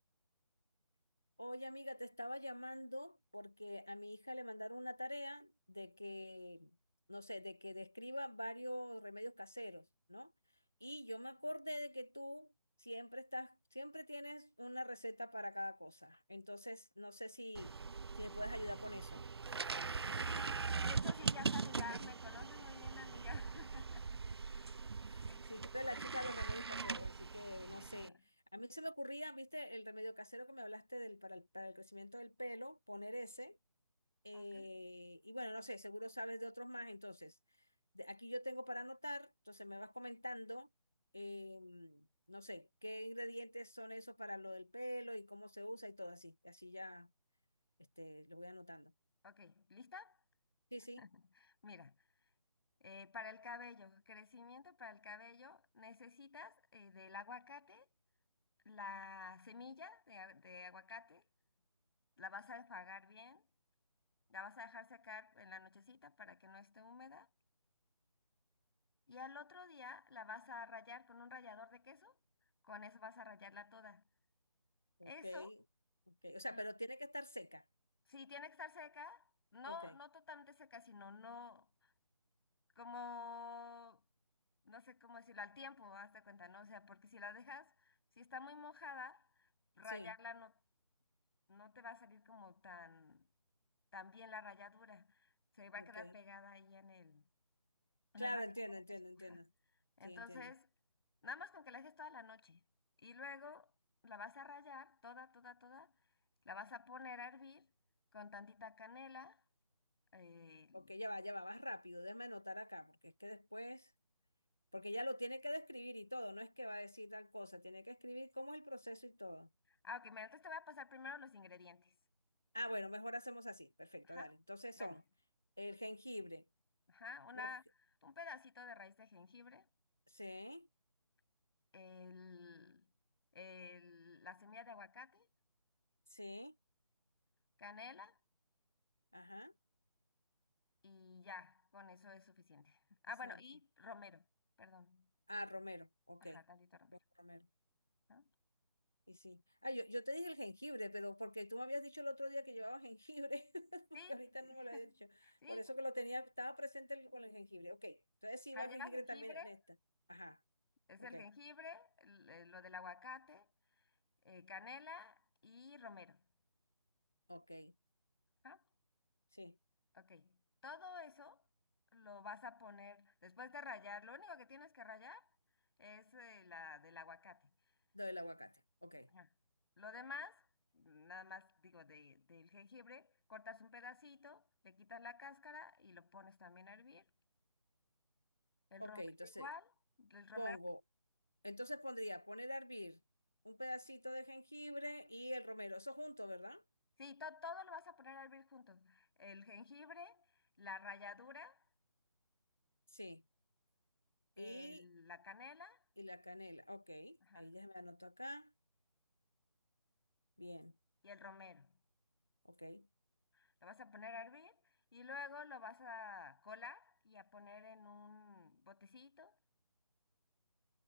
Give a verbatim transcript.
Oye, amiga, te estaba llamando porque a mi hija le mandaron una tarea de que, no sé, de que describa varios remedios caseros, ¿no? Y yo me acordé de que tú siempre estás, siempre tienes una receta para cada cosa. Entonces, no sé si, si me puedes ayudar con eso. Eso sí, ya amiga, me conoces muy bien, amiga. Siempre la chica de lo mismo, así que no sé. A mí se me ocurría, viste, el remedio casero que me hablaste del, para el, para el crecimiento del pelo, poner ese. Ok. Eh, y bueno, no sé, seguro sabes de otros más. Entonces, de- aquí yo tengo para anotar, entonces me vas comentando, em, no sé, qué ingredientes son esos para lo del pelo y cómo se usa y todo así. Así ya, este, lo voy anotando. Ok, ¿lista? Sí, sí. Mira, eh, para el cabello, crecimiento para el cabello, necesitas eh, del aguacate, la semilla de, a- de aguacate, la vas a enjuagar bien, la vas a dejar secar en la nochecita para que no esté húmeda y al otro día la vas a rallar con un rallador de queso, con eso vas a rallarla toda. Ok, Eso, ok. O sea, pero tiene que estar seca. sí tiene que estar seca, Ok, no, no totalmente seca, sino no, como, no sé cómo decirlo, al tiempo, hazte cuenta, ¿no? O sea, porque si la dejas, si está muy mojada, sí, rayarla no, no te va a salir como tan, tan bien la ralladura. Se va a ok. quedar pegada ahí en el, en el Claro, rallador entiendo, de queso. entiendo, Ajá. entiendo. Sí, entiendo. Entonces, nada más con que la dejes toda la noche. Y luego la vas a rallar, toda, toda, toda. La vas a poner a hervir con tantita canela. eh, Ok, ya va, ya va, vas rápido, déjame anotar acá, porque es que después, porque ella lo tiene que describir y todo, no es que va a decir tal cosa, tiene que escribir cómo es el proceso y todo. Ah, ok, mira, entonces te voy a pasar primero los ingredientes. Ah, bueno, mejor hacemos así, perfecto, Ajá. dale. Entonces Bueno, son el jengibre, ajá, los, una, un pedacito de raíz de jengibre, sí, el, el- la semilla de aguacate, sí, canela ajá, y ya, con eso es suficiente. Ah, bueno, exacto. y romero, perdón. Ah, romero, ok, Ajá, tantito romero, romero, ¿no? y sí. Ah, yo, yo te dije el jengibre, pero porque tú me habías dicho el otro día que llevaba jengibre, Sí, ahorita no me lo habías dicho, por sí, eso que lo tenía, estaba presente el- con el jengibre, ok, entonces sí va allá jengibre también jengibre, en esta, ajá, es el ok. jengibre, el- el- lo del aguacate, eh, canela y romero. Ok, ¿Ah? sí, Ok, todo eso lo vas a poner después de rallar. Lo único que tienes que rallar es eh, la del aguacate. lo del aguacate. Ok, Ajá. Lo demás, nada más digo de- del jengibre, cortas un pedacito, le quitas la cáscara y lo pones también a hervir. El ok, romero entonces igual, el romero, pongo, entonces pondría poner a hervir un pedacito de jengibre y el romero, eso junto, ¿verdad? sí, to- todo lo vas a poner a hervir juntos. El jengibre, la ralladura, Sí, y, el- la canela, y la canela, ok, ahí ajá, ya me anoto acá, bien, y el romero. ok, Lo vas a poner a hervir y luego lo vas a colar y a poner en un botecito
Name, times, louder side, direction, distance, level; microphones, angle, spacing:
voice 1, 1.4-6.7 7.1-10.3 10.8-12.5 12.8-17.8 18.2-19.2 25.0-28.2 28.5-33.6 34.2-37.3 37.9-40.7 41.1-47.1 48.0-48.9 50.7-51.0 75.0-75.6 76.1-77.6 79.7-79.9 89.9-90.1 95.8-96.1 98.2-99.5 100.0-100.5 110.7-113.9 114.7-119.5 122.5-125.0 125.6-126.4 127.3-127.5 130.1-130.7 136.1-136.5 139.1-139.5 143.2-143.4 145.3-146.4 147.2-147.5 149.1-154.9 155.2-159.6 160.1-160.4 161.1-161.2 167.3-167.7 169.3-169.6 177.9-178.6 178.8-179.1 188.8-189.5 190.4-190.8 191.4-193.0 193.4-196.6 202.9-203.2 204.4-204.8 206.0-208.5 210.4-210.7 212.5-212.9, left 1 dB, 5° left, 0.4 m, -46 dB
sound 1, 17.5-28.1, right 4 dB, 45° right, 0.8 m, -41 dB
voice 2, 20.2-24.8 25.3-25.5 34.3-34.7 49.2-50.2 51.0-52.0 52.8-57.9 58.6-61.3 62.2-63.5 64.3-67.3 69.1-72.2 72.6-74.0 75.0-75.5 76.5-76.6 78.1-81.7 82.8-84.0 84.6-89.3 89.8-90.6 91.5-93.3 93.9-95.3 95.5-97.2 98.1-98.5 99.2-99.4 100.0-100.7 101.2-102.6 103.0-103.7 104.0-105.9 106.4-107.7 108.1-109.4 110.1-110.9 119.8-122.0 124.0-124.3 124.8-125.0 126.9-127.6 128.0-129.7 131.7-132.9 133.3-135.3 137.6-138.2 140.8-142.8 143.0-144.2 144.6-145.1 146.2-147.0 148.1-148.3 153.9-154.2 154.5-154.9 155.2-155.8 158.5-159.5 160.9-163.5 164.2-166.2 168.4-168.6 169.9-170.4 170.6-171.4 171.9-175.3 175.8-177.5 179.1-179.3 179.8-180.5 180.7-187.1 188.7-189.7 190.0-190.6 197.0-200.3 200.6-201.6 204.4-205.8 207.2-207.5 211.0-211.7 213.4-219.4, left 5 dB, 45° left, 7.5 m, -52 dB
figure-of-eight pair, 160°, 18 cm